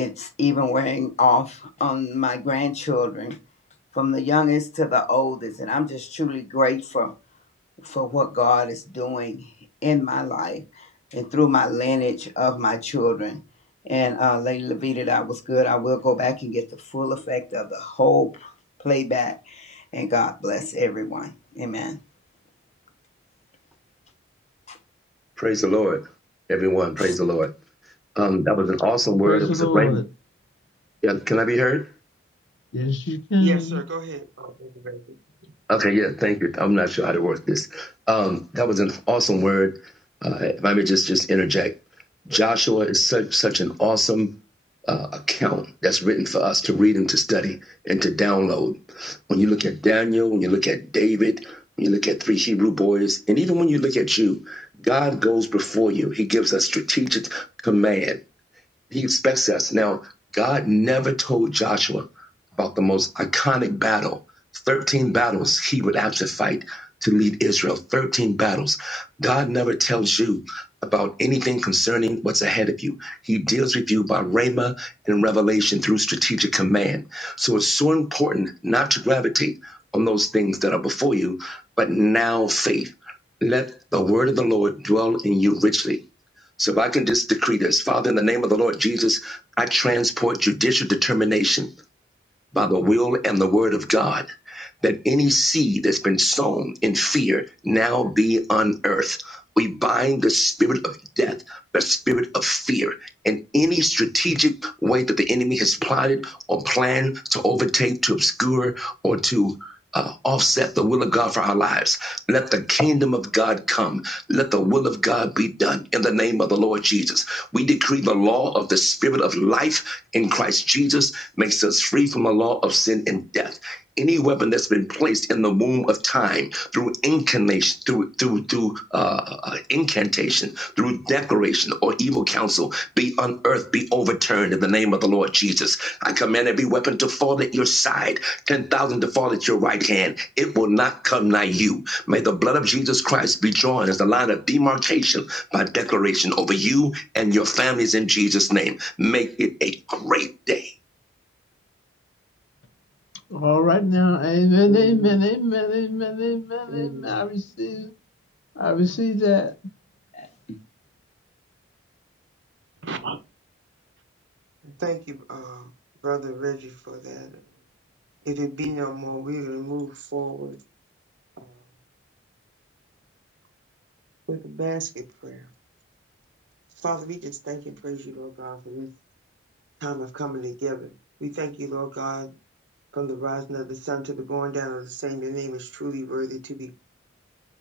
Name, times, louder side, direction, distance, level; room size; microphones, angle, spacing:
voice 1, 0.0-3.4 3.9-7.1 7.8-9.5 9.8-13.4 13.9-16.6 16.9-18.5 18.8-21.3 21.5-22.0 24.7-24.8 27.0-27.1 160.1-160.3, left 3 dB, 35° left, 0.9 m, -23 dB
voice 2, 25.4-26.1 26.5-27.5 28.2-30.0 31.0-31.9 35.7-39.8 40.2-41.7 42.3-44.3 44.9-47.6 47.8-58.2 58.9-62.3 62.6-64.2 64.6-82.9 83.4-86.0 86.6-91.7 92.5-150.7, equal, ahead, 0.6 m, -21 dB
voice 3, 29.2-30.0 32.7-33.8 153.3-157.9 158.6-159.5, left 2 dB, 85° left, 0.7 m, -21 dB
voice 4, 33.4-35.0 154.7-155.2 156.7-157.2 162.8-163.2 164.6-165.7 166.0-167.4 168.2-170.6 171.4-171.5 174.3-175.5 176.8-178.9 179.8-180.9 181.2-182.3 182.9-186.7, right 3 dB, 80° right, 0.9 m, -31 dB
7.1 x 2.6 x 2.8 m
head